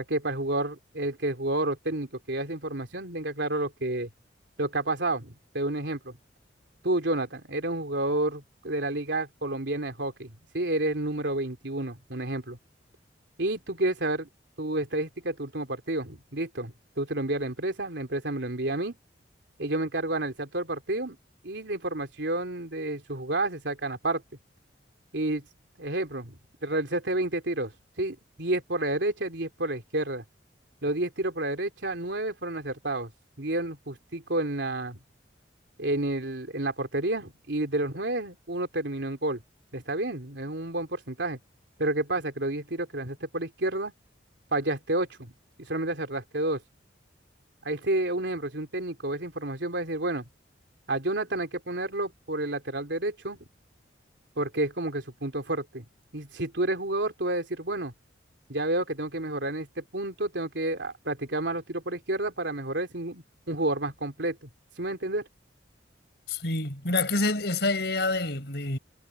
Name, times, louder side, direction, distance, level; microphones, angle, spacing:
voice 1, 0.0-4.1 4.6-6.2 6.8-12.6 13.4-14.3 14.6-19.0 19.6-21.2 21.4-24.2 25.1-25.4 25.8-27.7 28.0-30.2 30.8-33.1 33.4-35.0 35.8-39.4 39.7-41.4 41.8-43.9 44.5-45.3 45.6-46.6 47.6-50.3 50.9-53.4 54.4-55.8 56.1-57.9 58.5-64.5 64.8-65.2, right 2 dB, 70° right, 3.5 m, -30 dB
voice 2, 66.3-68.8, left 2 dB, 60° left, 5.8 m, -27 dB
head